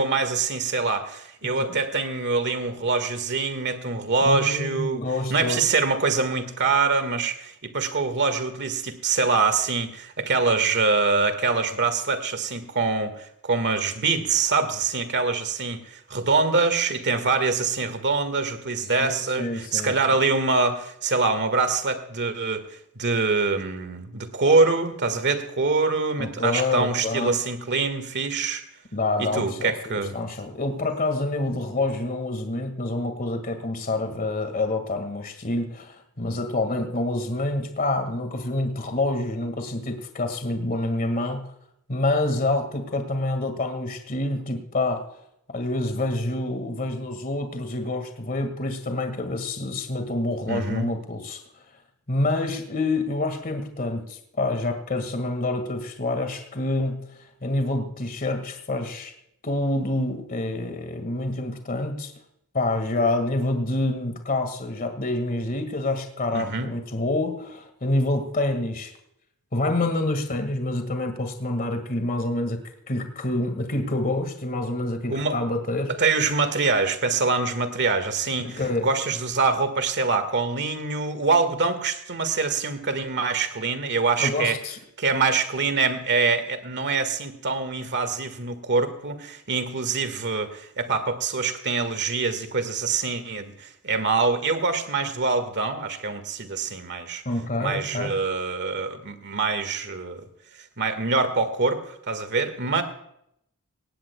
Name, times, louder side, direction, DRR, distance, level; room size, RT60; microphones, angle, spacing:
voice 1, 0.0-5.0 5.3-28.6 29.2-30.1 50.5-50.9 66.3-66.7 75.1-75.4 76.0-84.6 85.0-97.2 97.6-100.3 100.8-102.8, right 4 dB, 55° right, 10 dB, 1.7 m, -24 dB
voice 2, 4.2-5.6 19.0-19.9 26.2-27.4 28.9-41.4 41.9-45.2 45.5-51.4 52.1-57.1 57.4-59.1 59.4-62.1 62.5-68.9 69.5-72.6 72.9-75.9 78.4-78.9 84.2-84.8 97.3-98.1, left 2 dB, 40° left, 7 dB, 1.8 m, -27 dB
18.0 x 17.5 x 2.2 m, 0.75 s
head